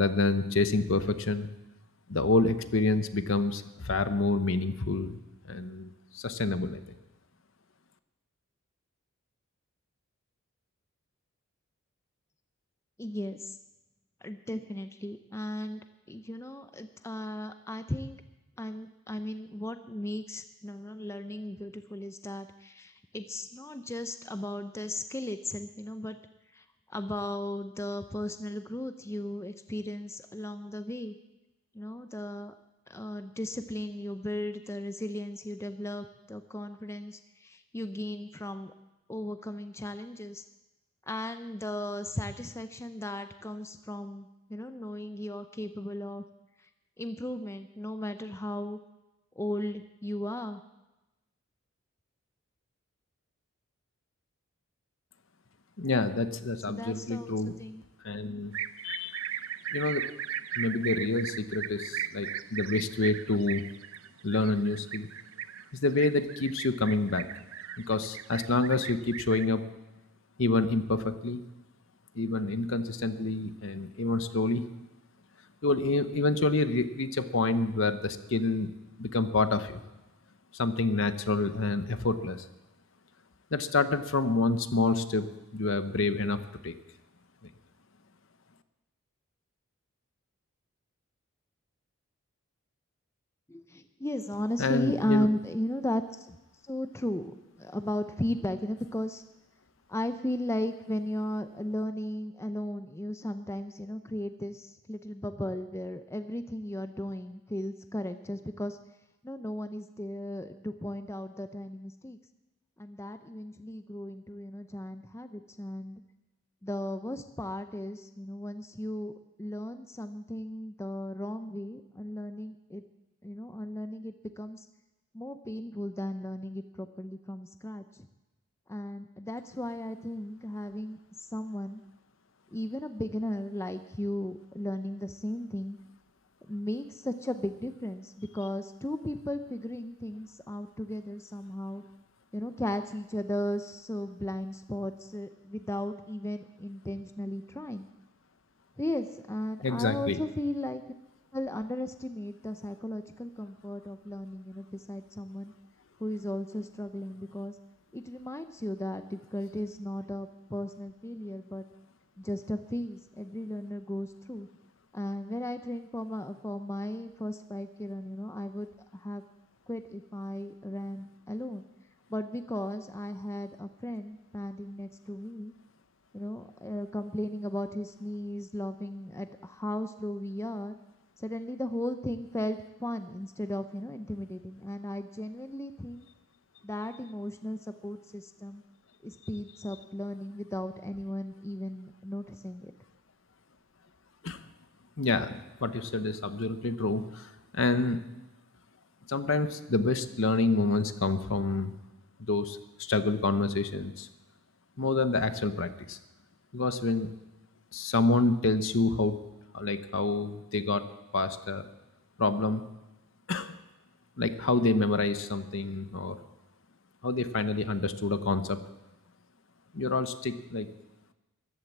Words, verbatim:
Rather than chasing perfection, the whole experience becomes far more meaningful and sustainable, I think. Yes, definitely. And you know, it, uh, I think I'm. I mean, what makes you know learning beautiful is that it's not just about the skill itself, you know, but about the personal growth you experience along the way. You know, the uh, discipline you build, the resilience you develop, the confidence you gain from overcoming challenges, and the satisfaction that comes from, you know, knowing you're capable of improvement no matter how old you are. Yeah, that's that's So that's the absolutely also true. thing. And you know, the, maybe the real secret is like the best way to learn a new skill is the way that keeps you coming back. Because as long as you keep showing up, even imperfectly, even inconsistently, and even slowly, you will e- eventually re- reach a point where the skill become part of you, something natural and effortless that started from one small step you are brave enough to take. Yes, honestly, And you know, and you know, that's so true about feedback, you know, because I feel like when you're learning alone, you sometimes, you know, create this little bubble where everything you're doing feels correct just because, you know, no one is there to point out the tiny mistakes. And that eventually grow into, you know, giant habits. And the worst part is, you know, once you learn something the wrong way, unlearning it, you know, unlearning it becomes more painful than learning it properly from scratch. And that's why I think having someone, even a beginner like you, learning the same thing makes such a big difference because two people figuring things out together somehow, you know, catch each other's so blind spots uh, without even intentionally trying. Yes, and I also exactly. feel like people underestimate the psychological comfort of learning, you know, beside someone who is also struggling because it reminds you that difficulty is not a personal failure but just a phase every learner goes through. And when I trained for my for my first five K run, you know, I would have quit if I ran alone. But because I had a friend standing next to me, you know, uh, complaining about his knees, laughing at how slow we are. Suddenly, the whole thing felt fun instead of, you know, intimidating. And I genuinely think that emotional support system speeds up learning without anyone even noticing it. Yeah, what you said is absolutely true. And sometimes the best learning moments come from those struggle conversations more than the actual practice. Because when someone tells you how, like how they got past a problem, like how they memorized something or how they finally understood a concept, you're all stick like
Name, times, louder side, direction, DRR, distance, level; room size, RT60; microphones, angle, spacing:
voice 1, 0.0-1.5 2.1-5.2 5.5-6.8 55.8-57.6 58.0-58.6 58.8-59.2 59.7-60.0 60.5-63.6 64.2-65.1 65.7-67.3 67.9-69.6 70.4-71.4 72.1-74.6 75.6-78.7 79.0-79.8 80.5-82.4 83.5-86.4 86.6-86.7 94.6-95.3 149.6-150.2 194.2-194.5 195.0-198.0 199.1-201.7 202.2-204.1 204.8-206.0 206.5-207.1 207.7-209.2 209.5-211.7 212.2-212.7 213.3-213.5 214.2-216.2 217.0-218.6 219.7-220.7, left 3 dB, 60° left, 12 dB, 0.8 m, -28 dB
voice 2, 13.0-13.6 14.2-18.2 18.6-26.2 26.5-31.2 31.7-32.5 32.9-38.7 39.1-40.4 41.1-46.2 46.6-46.7 47.0-48.8 49.4-50.6 56.7-57.8 93.5-96.4 96.7-99.2 99.9-108.8 109.2-112.2 112.8-116.0 116.6-119.1 119.4-122.8 123.2-124.7 125.1-128.1 128.7-131.8 132.5-135.8 136.5-141.8 142.3-147.9 148.8-150.8 151.3-155.5 156.0-157.5 157.9-161.6 162.2-164.5 164.9-169.2 169.7-171.6 172.1-175.5 176.1-180.7 181.2-186.1 186.6-188.6 189.0-192.7, left 1 dB, 15° left, 9 dB, 0.6 m, -36 dB
sound 1, 58.5-69.5, right 10 dB, 70° right, 0.5 m, -37 dB
14.5 x 11.5 x 7.3 m, 1.0 s
head